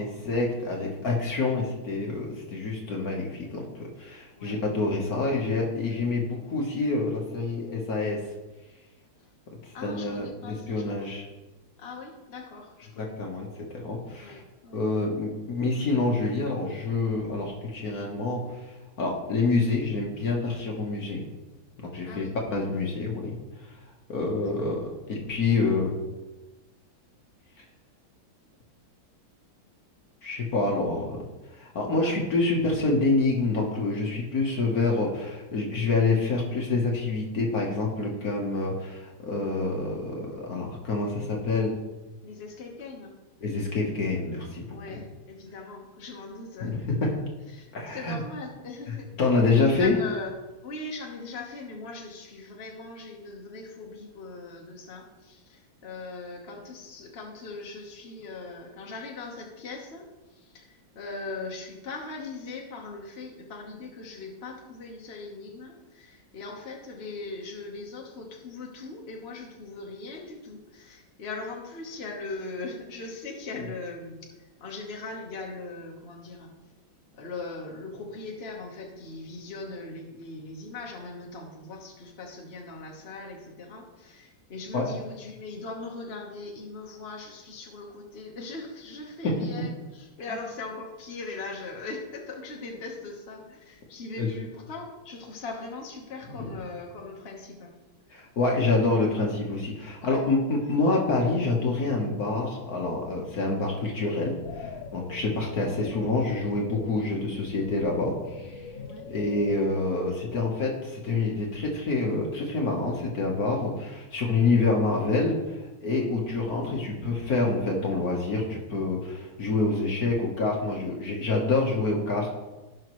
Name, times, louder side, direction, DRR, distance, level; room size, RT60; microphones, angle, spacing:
voice 1, 0.0-8.2 9.6-11.2 13.0-13.5 13.7-14.4 14.7-21.2 21.8-23.4 24.1-24.8 25.1-25.9 30.2-31.2 31.5-41.7 43.4-45.0 46.6-47.1 47.7-48.2 49.2-50.0 84.7-84.9 94.2-94.3 96.4-96.5 98.1-108.7 109.1-122.3, left 3 dB, 50° left, -1 dB, 1.6 m, -27 dB
voice 2, 9.7-11.1 11.8-13.3 14.2-14.8 22.0-22.3 24.4-24.7 42.2-43.1 44.7-47.0 47.5-49.1 49.5-50.3 50.6-76.5 77.1-97.7 100.0-100.2 108.8-109.1 116.6-116.8, left 3 dB, 35° left, 0 dB, 1.4 m, -40 dB
sound 1, 104.4-109.8, left 5 dB, 80° left, 1.5 m, -42 dB
16.0 x 5.8 x 3.1 m, 1.1 s
omnidirectional pair, 2.1 m